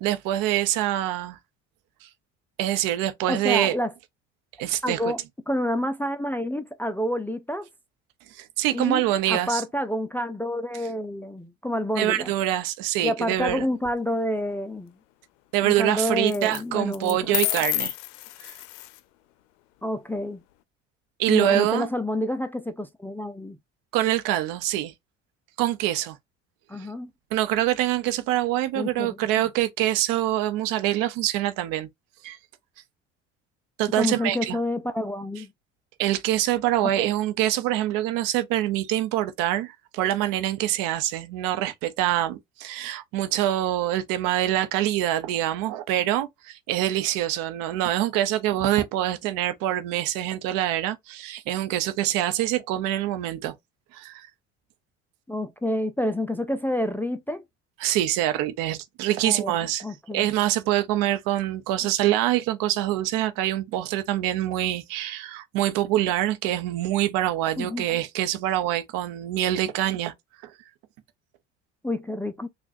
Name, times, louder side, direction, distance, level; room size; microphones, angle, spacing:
voice 1, 0.0-1.4 2.0-2.1 2.6-3.8 4.6-5.0 8.3-9.6 11.9-13.7 15.5-17.9 18.4-18.5 21.2-21.9 23.9-24.9 25.6-26.2 27.3-31.9 32.2-32.4 33.8-34.6 36.0-53.5 53.9-54.3 57.8-59.8 60.1-70.1 70.4-70.5, right 13 dB, 65° right, 0.8 m, -25 dB
voice 2, 3.3-3.9 4.8-5.2 5.5-7.7 8.7-12.3 13.0-14.9 15.6-17.6 19.8-20.4 21.3-23.6 26.7-27.1 28.7-29.2 33.9-35.5 36.8-37.1 55.3-57.4 59.2-59.6 59.8-60.3 61.8-61.9 67.6-67.8 71.8-72.5, left 1 dB, 5° left, 0.4 m, -28 dB
sound 1, 13.4-13.9 16.3-16.6 16.9-19.0, left 18 dB, 75° left, 0.5 m, -30 dB
3.7 x 2.4 x 2.6 m
hypercardioid pair, 70°, 37 cm